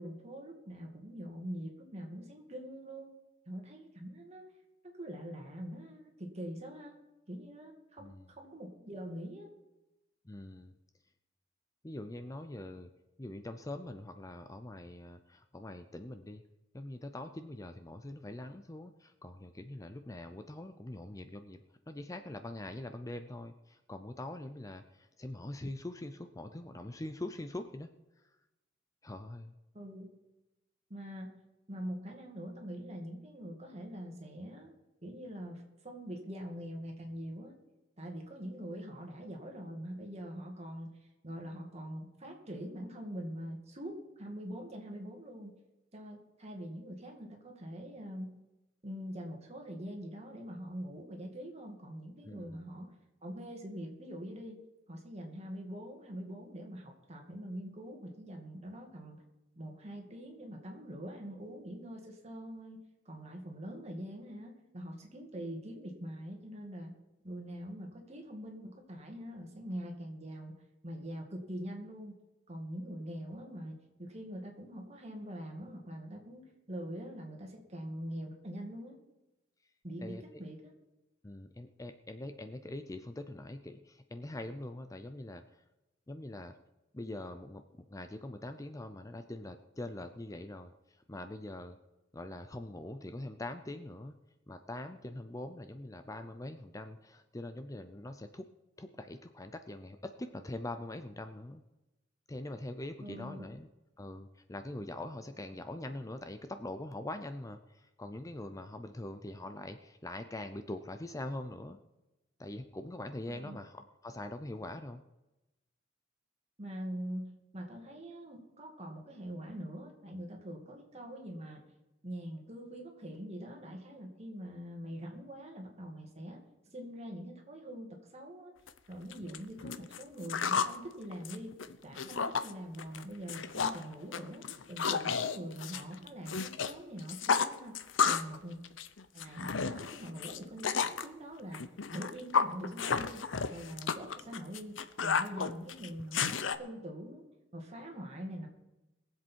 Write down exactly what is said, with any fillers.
Đường phố lúc nào cũng nhộn nhịp, lúc nào cũng sáng trưng luôn. Trời ơi, thấy cái cảnh đó nó nó cứ lạ lạ mà nó kỳ kỳ sao ha, kiểu như, nó không Ừm. không có một giờ nghỉ á. Ừm. Ví dụ như em nói giờ ví dụ như trong xóm mình hoặc là ở ngoài, à, ở ngoài tỉnh mình đi, giống như tới tối chín mười giờ thì mọi thứ nó phải lắng xuống, còn giờ, kiểu như là, lúc nào buổi tối nó cũng nhộn nhịp, nhộn nhịp, nó chỉ khác là ban ngày với lại ban đêm thôi. Còn buổi tối là giống như là sẽ mở xuyên suốt, xuyên suốt, mọi thứ hoạt động xuyên suốt, xuyên suốt vậy đó. Trời ơi! Ừ. Mà mà một khả năng nữa tao nghĩ là những cái người có thể là sẽ, kiểu như là, phân biệt giàu nghèo ngày càng nhiều á. Tại vì có những người họ đã giỏi rồi mà bây giờ họ còn, gọi là, họ còn phát triển bản thân mình mà suốt hai mươi bốn trên hai mươi bốn luôn. Cho thay vì những người khác người ta có thể, ờ, ừm, dành một số thời gian gì đó để mà họ ngủ và giải trí, phải hông? Còn những cái người mà Ừm. họ họ mê sự nghiệp, ví dụ như đi, họ sẽ dành hai mươi bốn hai mươi bốn để mà học tập, để mà nghiên cứu, mà chỉ dành đâu đó tầm một hai tiếng để mà tắm rửa, ăn uống, nghỉ ngơi sơ sơ thôi. Còn lại phần lớn thời gian á hả, là họ sẽ kiếm tiền, kiếm miệt mài á, cho nên là người nào mà có trí thông minh, mà có tài ha là sẽ ngày càng giàu, mà giàu cực kỳ nhanh luôn. Còn những người nghèo á, mà nhiều khi người ta cũng hổng có ham làm á, hoặc là người ta cũng lười á, là người ta sẽ càng nghèo rất là nhanh luôn á, bị Ê, bị em cách thấy biệt á. ừm, em em em thấy em thấy cái ý chị phân tích hồi nãy kỹ em thấy hay lắm luôn á, tại giống như là giống như là bây giờ một một một ngày chỉ có mười tám tiếng thôi mà nó đã chênh lệch chênh lệch như vậy rồi. Mà bây giờ, gọi là, không ngủ thì có thêm tám tiếng nữa, mà tám trên hai mươi bốn là giống như là ba mươi mấy phần trăm, cho nên giống như là nó sẽ thúc thúc đẩy cái khoảng cách giàu nghèo ít nhất là thêm ba mươi mấy phần trăm nữa. Theo nếu mà theo cái ý của chị nói hồi nãy Ừ. á, ừ, là cái người giỏi họ sẽ càng giỏi nhanh hơn nữa, tại vì cái tốc độ của họ quá nhanh mà. Còn những cái người mà họ bình thường thì họ lại lại càng bị tụt lại phía sau hơn nữa, tại vì cũng cái khoảng thời gian đó Ừm. mà họ họ xài đâu có hiệu quả đâu. Mà mà tao thấy á, có còn một cái hệ quả nữa, tại người ta thường có cái câu cái gì mà "Nhàn cư vi bất thiện" gì đó, đại khái là khi mà mày rảnh quá là bắt đầu mày sẽ sinh ra những cái thói hư tật xấu á. Rồi ví dụ như có một số người họ không thích đi làm đi, đã không thích đi làm rồi mà bây giờ không còn ngủ nữa, thì những cái người mà họ có làm sáng sớm thì họ sẽ, ơ, làm một ngày họ sẽ không thích mà ngủ thì tao nghĩ trước đó là ngủ yên cho mọi người xung quanh, rồi là bớt xã hội đi. Còn bây giờ những cái người mà tư tưởng mà phá hoại này nè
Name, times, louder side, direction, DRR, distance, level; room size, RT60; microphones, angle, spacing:
voice 1, 0.0-3.1 3.5-4.4 4.8-7.0 7.3-9.5 29.7-30.1 30.9-31.3 31.7-34.7 35.0-37.5 38.0-40.9 41.2-45.6 45.9-48.3 48.8-52.9 53.2-54.6 54.9-59.2 59.5-62.8 63.1-66.9 67.2-70.6 70.8-72.2 72.5-79.0 79.8-80.7 103.0-103.4 113.3-113.6 116.6-121.6 122.0-126.4 126.7-128.5 128.9-131.5 131.8-134.4 134.7-138.6 139.1-141.7 141.9-143.3 143.5-147.2 147.5-148.5, equal, 35° right, 2 dB, 2.4 m, -44 dB
voice 2, 8.0-8.3 10.2-10.7 11.8-12.9 13.2-16.4 16.7-27.9 28.2-28.3 29.0-29.5 52.2-52.7 80.0-80.2 81.2-85.6 86.1-86.6 86.9-91.8 92.1-94.1 94.5-98.5 98.8-101.6 102.3-103.7 104.0-111.8 112.4-115.0, left 1 dB, 20° left, 8 dB, 0.6 m, -43 dB
sound 1, 128.7-128.8 129.1-130.8 131.1-132.5 132.8-133.0 133.3-133.8 134.1-136.7 137.0-138.4 138.6-141.0 141.5-146.6, left 6 dB, 85° left, 0.7 m, -32 dB
21.0 x 7.8 x 4.7 m, 1.0 s
head